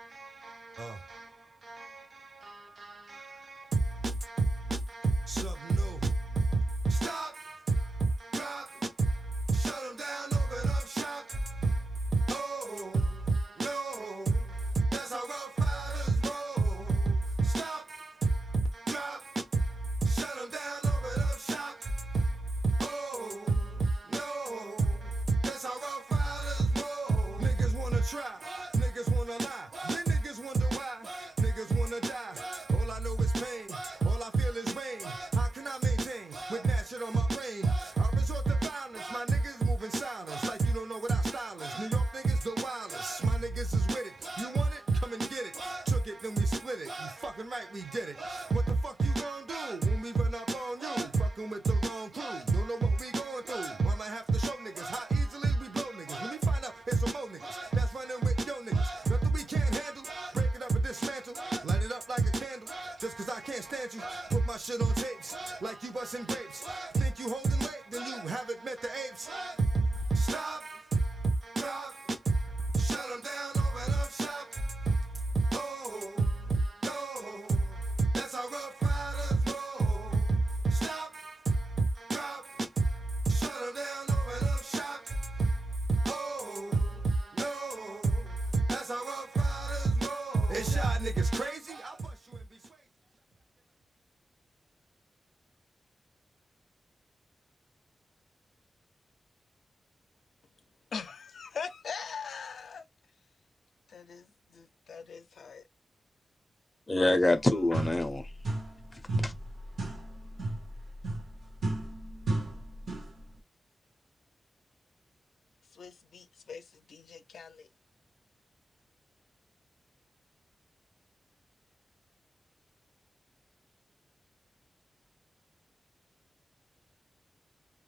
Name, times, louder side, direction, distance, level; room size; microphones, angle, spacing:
voice 1, 0.0-92.8, right 3 dB, 45° right, 0.6 m, -31 dB
voice 2, 100.9-102.8 103.9-105.7 107.2-107.7 115.7-117.7, left 6 dB, 80° left, 0.4 m, -42 dB
voice 3, 106.9-108.2 109.2-109.3, left 1 dB, 25° left, 0.5 m, -25 dB
sound 1, 107.4-107.5 107.7-108.8 109.1-113.2, right 2 dB, 70° right, 0.9 m, -34 dB
2.2 x 2.0 x 3.2 m
wide cardioid pair, 145°, 0 cm